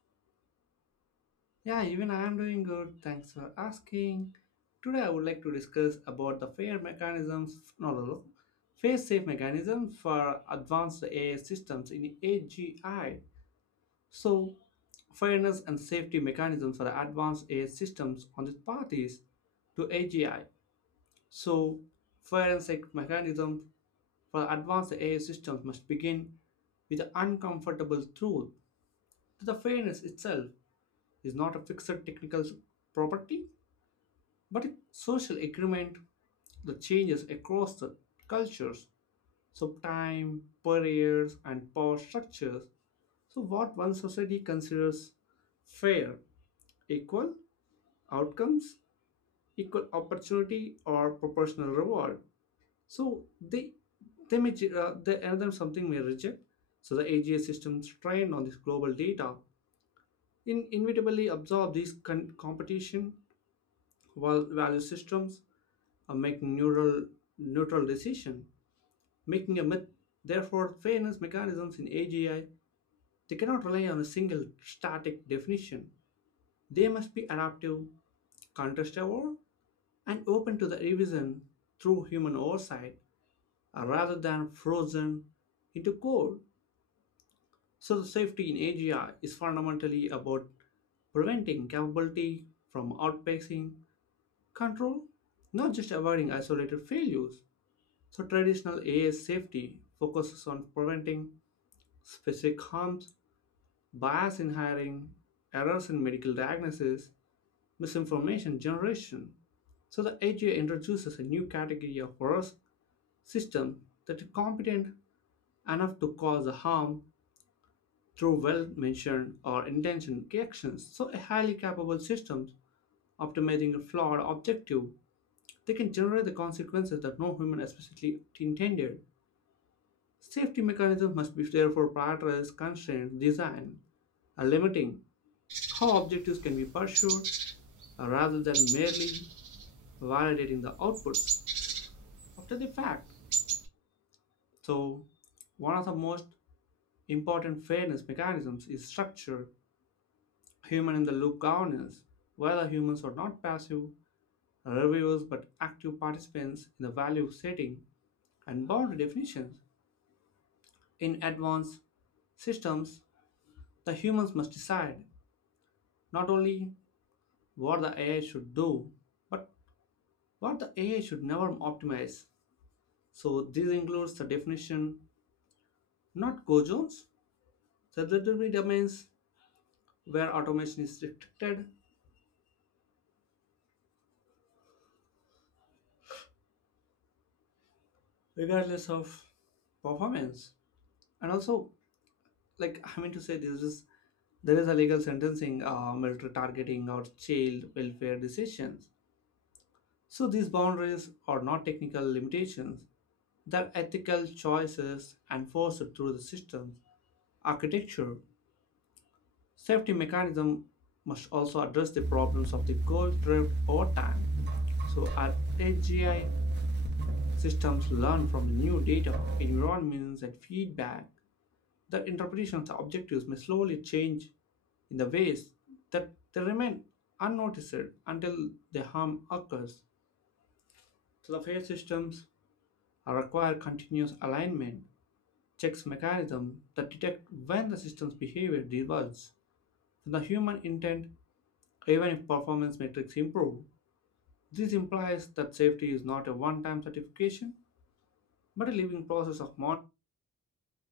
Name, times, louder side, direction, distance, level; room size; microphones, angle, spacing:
voice 1, 1.7-4.3 4.8-7.5 7.8-8.2 8.8-13.2 14.1-14.5 15.2-19.2 19.8-20.4 21.3-21.8 22.3-23.6 24.3-26.3 26.9-28.5 29.4-30.5 31.2-32.6 33.0-33.5 34.5-36.0 36.6-37.9 38.3-38.8 39.6-40.4 40.6-42.6 43.4-45.1 45.7-46.2 46.9-47.4 48.1-48.7 49.6-52.2 52.9-53.7 54.3-56.3 56.9-59.4 60.5-63.1 64.2-65.4 66.1-67.1 67.4-68.4 69.3-69.8 70.2-72.5 73.3-75.9 76.7-77.9 78.6-79.3 80.1-81.4 81.8-82.9 83.7-85.2 85.7-86.4 87.8-90.4 91.1-92.4 92.7-93.7 94.6-95.0 95.5-97.3 98.2-99.7 100.0-101.3 102.1-103.1 103.9-105.1 105.5-107.1 107.8-109.3 109.9-112.5 113.3-113.8 114.1-114.9 115.7-117.0 118.2-122.5 123.2-124.9 125.7-129.0 130.3-133.8 134.4-135.0 135.7-137.3 138.0-139.2 140.0-141.3 142.5-143.0 144.6-145.0 145.6-146.2 147.1-149.5 150.6-152.0 152.4-153.9 154.6-157.8 158.5-159.5 161.0-161.8 162.4-163.0 163.9-165.0 166.1-166.7 167.6-168.9 169.3-169.4 170.4-172.2 173.2-175.0 176.1-177.0 178.0-179.0 180.1-181.1 181.4-181.7 186.1-186.2 188.4-189.2 189.8-190.5 191.2-191.6 192.6-193.8 194.4-198.8 200.1-202.8 203.5-206.7 207.4-208.2 209.6-210.6 211.1-214.3 214.9-216.3 217.4-221.0 221.9-224.3 224.9-225.4 225.9-226.1 226.3-226.8 227.2-229.7 231.3-232.2 233.1-234.8 235.6-239.3 240.1-241.1 241.9-243.6 244.5-247.5 248.6-249.8, left 8 dB, 60° left, 0.5 m, -32 dB
sound 1, 135.5-136.6 136.9-137.6 137.8-138.1 138.5-140.1 140.3-142.4 142.8-142.9 143.1-143.6, right 6 dB, 85° right, 0.6 m, -32 dB
sound 2, 212.0-219.7, right 2 dB, 35° right, 0.5 m, -30 dB
2.6 x 2.3 x 2.3 m
wide cardioid pair, 120°, 30 cm